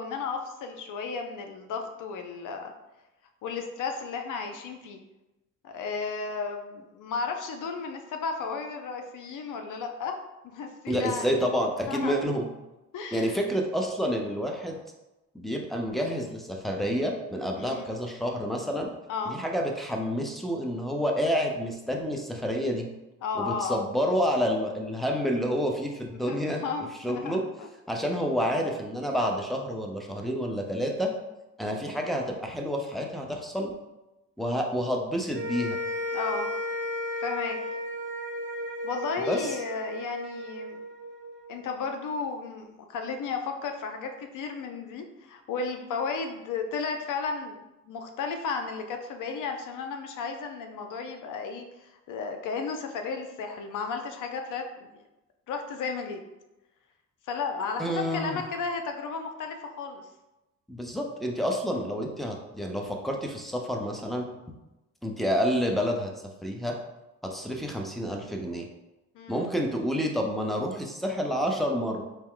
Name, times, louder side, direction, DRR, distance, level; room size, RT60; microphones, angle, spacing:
voice 1, 0.0-2.7 3.4-5.0 5.6-10.1 10.4-11.5 11.9-12.1 12.9-13.4 17.6-17.9 19.1-19.4 23.2-23.8 26.1-27.7 36.1-36.5 37.2-37.6 38.8-40.8 41.5-47.6 47.8-55.0 55.5-56.2 57.3-60.1 69.1-69.5, left 5 dB, 70° left, 5 dB, 0.6 m, -34 dB
voice 2, 10.9-12.5 13.1-14.8 15.3-18.9 19.3-22.9 23.3-26.6 27.0-27.4 27.9-31.1 31.6-33.7 34.4-35.8 39.2-39.6 57.8-58.4 60.7-64.3 65.0-66.1 66.4-66.7 67.2-68.7 69.3-72.0, equal, ahead, 2 dB, 0.7 m, -29 dB
sound 1, 35.3-41.8, left 1 dB, 35° right, 0.9 m, -34 dB
4.2 x 2.1 x 3.8 m, 1.0 s
supercardioid pair, 60°, 32 cm